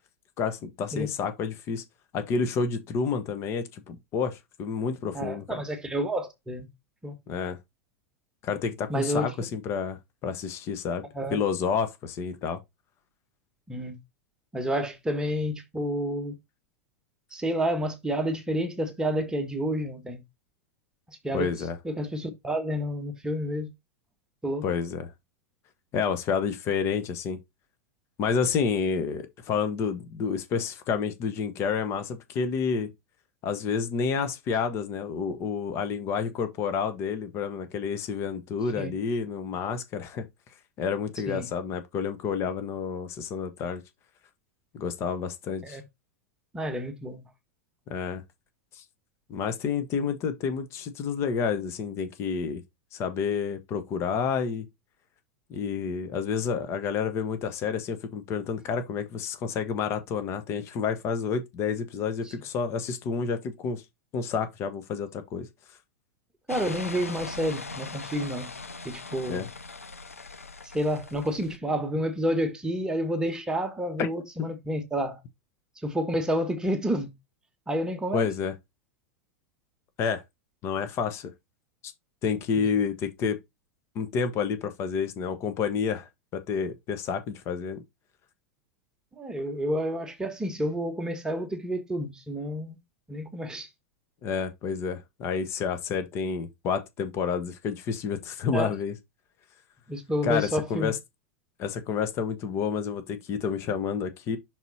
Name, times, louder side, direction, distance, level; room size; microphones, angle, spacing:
voice 1, 0.4-1.8 2.1-5.6 7.3-7.6 8.4-11.0 11.3-12.6 21.3-21.8 24.6-25.1 25.9-27.4 28.2-32.9 33.4-40.2 40.8-43.8 44.7-45.8 47.9-48.2 48.7-48.8 49.3-52.6 52.9-54.6 55.5-63.8 64.1-65.5 69.3-69.5 74.0-74.1 78.1-78.5 80.0-80.2 80.6-81.3 82.2-83.4 83.9-87.8 94.2-98.9 100.2-101.0 101.6-104.4, left 6 dB, 35° left, 1.2 m, -29 dB
voice 2, 5.1-6.7 7.0-7.2 8.9-9.3 11.1-11.4 13.7-14.0 14.5-16.4 17.3-20.2 21.2-23.7 24.4-24.6 38.8-38.9 41.3-41.5 45.6-45.8 46.5-47.2 62.2-62.3 66.5-68.5 68.8-69.5 70.6-75.2 75.8-77.2 77.7-78.3 82.6-82.8 89.2-92.8 93.1-93.7 98.5-98.7 99.9-100.9, equal, 10° right, 1.3 m, -30 dB
sound 1, 66.5-71.6, left 3 dB, 85° left, 0.7 m, -40 dB
6.1 x 4.1 x 4.1 m
figure-of-eight pair, 90°, 7 cm